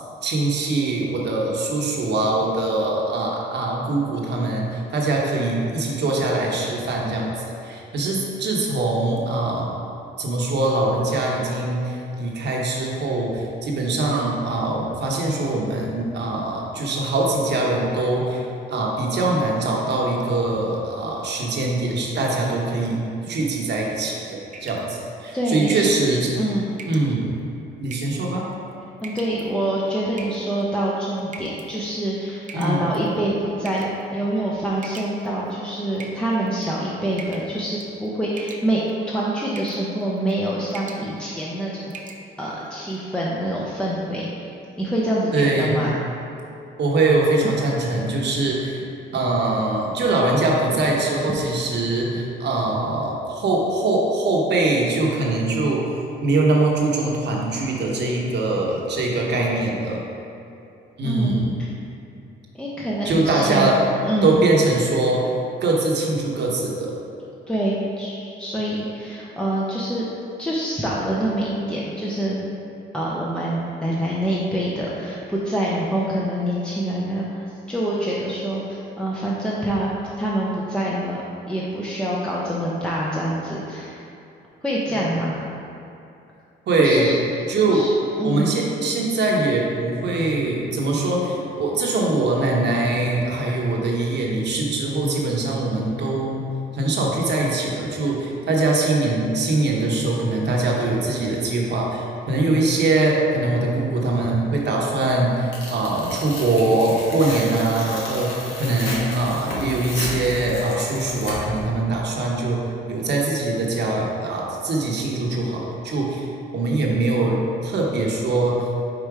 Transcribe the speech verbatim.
亲戚，我的叔叔啊，我的呃啊姑姑他们，大家可以一起坐下来吃饭这样子。可是自从呃怎么说，老人家已经离开之后，基本上啊、呃，发现说我们啊、呃，就是好几家人都啊、呃、比较难找到一个呃时间点是大家都可以聚集在一起的这样子。所以确对，实，嗯。嗯，你先说吧。嗯，对，我觉得你说到重点，就是呃，老一辈不在，你有没有发现到，就是他们小一辈的，就是不会每团聚的时候没有像以前那种呃气氛那种氛围，你会这样子觉得吗？对，我会我非常赞成，就是呃，就老人家不在之后，其实呃后后后辈就可能就没有那么注重团聚的这一个这一个概念了。嗯，嗯，诶，可能以就大前，家都嗯。变成说各自庆祝各自的。对，所以呃，就是就少了那么一点，就是呃，我们奶奶那一辈的不在，然后可能年轻人呢就觉得说，呃，反正他他们不在了，也不需要搞这么大这样子，会这样吗？不是，会，就我们嗯现现在也不会怎么说，我自从我奶奶还有我的爷爷离世之后，基本上我们都很少聚在一起了。就大家新年新年的时候，可能大家都有自己的计划，可能有一些，可能我的姑姑他们会打算啊、出国过年啊，然后可能啊、也有一些啊、叔叔啊，可能他们打算就留在自己的家啊、自己庆祝就好了，就我们也没有特别说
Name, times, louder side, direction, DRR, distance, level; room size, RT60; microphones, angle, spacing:
voice 1, 0.2-9.7 10.2-26.3 26.9-27.2 27.8-28.4 32.5-32.9 45.3-45.9 46.8-48.8 49.1-55.9 56.2-60.0 61.0-61.6 63.0-63.8 64.2-65.3 65.6-66.9 86.7-87.1 87.5-87.8 88.2-96.5 96.7-112.6 112.9-116.3 116.5-118.8, right 2 dB, 60° right, -2 dB, 1.1 m, -22 dB
sound 1, 24.5-24.9 25.7-26.0 26.8-27.1 27.9-28.2 29.0-29.4 30.2-30.6 31.3-31.7 32.5-33.1 33.6-34.0 34.8-35.5 36.0-36.6 37.2-37.5 37.8-38.1 38.4-38.9 39.5-39.8 40.2-40.4 40.7-41.0 41.4-41.5 41.9-42.2, right 3 dB, 40° right, 0.6 m, -39 dB
voice 2, 25.3-25.9 26.4-26.6 29.0-38.8 39.1-41.8 42.4-44.5 44.8-45.9 61.0-61.3 61.6-61.7 62.6-63.7 64.0-64.4 67.5-70.0 70.4-72.4 72.9-77.4 77.7-79.9 80.2-81.2 81.5-84.0 84.6-85.4 86.8-87.1 87.7-88.5, right 1 dB, 5° left, -6 dB, 0.7 m, -25 dB
Tearing, 105.5-111.6, left 1 dB, 75° left, 1.5 m, -33 dB
4.9 x 4.3 x 4.8 m, 2.8 s
cardioid pair, 90°, 20 cm